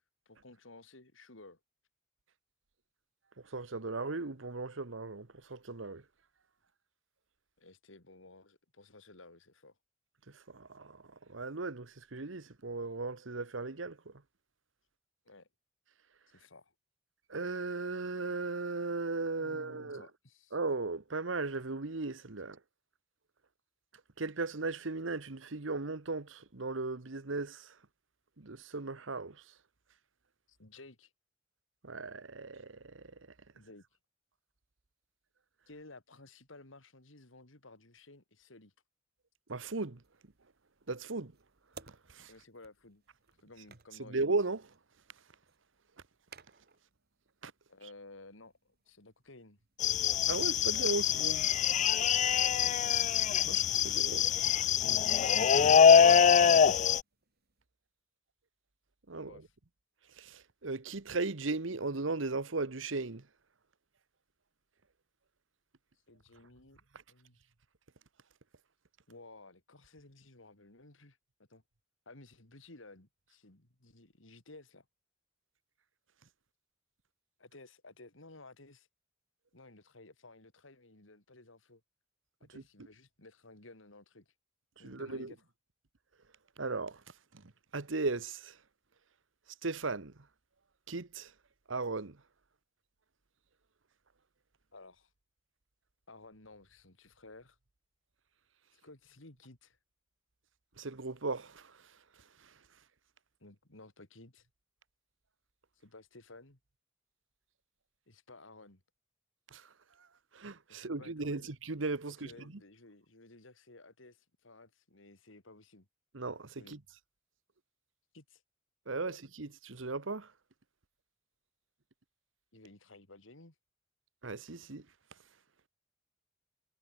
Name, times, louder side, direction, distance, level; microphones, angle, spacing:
voice 1, 0.2-1.6 7.6-9.8 15.2-15.5 16.3-16.7 19.4-20.6 30.5-31.1 33.5-33.9 35.7-38.7 42.3-43.0 43.4-44.2 47.7-49.6 52.2-53.0 53.8-54.2 54.8-56.6 59.1-59.5 66.1-67.4 69.1-71.6 72.0-74.9 77.4-78.9 79.5-81.8 82.4-84.3 84.8-85.4 94.7-95.1 96.1-97.6 98.7-99.8 103.4-104.5 105.8-106.6 108.1-108.8 110.7-111.5 112.1-115.9 116.6-116.8 118.1-118.4 119.0-119.2 122.5-123.5, left 2 dB, 80° left, 3.2 m, -55 dB
voice 2, 3.5-6.0 10.5-11.0 11.3-14.0 17.3-20.0 20.5-22.6 24.2-27.7 28.4-29.4 31.8-33.1 39.5-40.0 40.9-41.3 42.1-42.3 44.1-44.7 47.4-47.5 50.3-51.5 53.4-54.2 59.1-59.3 60.2-63.2 84.8-85.3 86.6-87.0 87.7-88.6 89.6-90.1 90.9-91.3 91.7-92.2 100.8-101.7 109.5-109.6 110.3-112.3 116.1-116.8 118.9-120.3 124.2-124.8, right 3 dB, 75° right, 1.2 m, -36 dB
sound 1, 40.0-57.6, right 5 dB, 55° right, 4.4 m, -62 dB
sound 2, 49.8-57.0, left 7 dB, 40° left, 0.4 m, -24 dB
head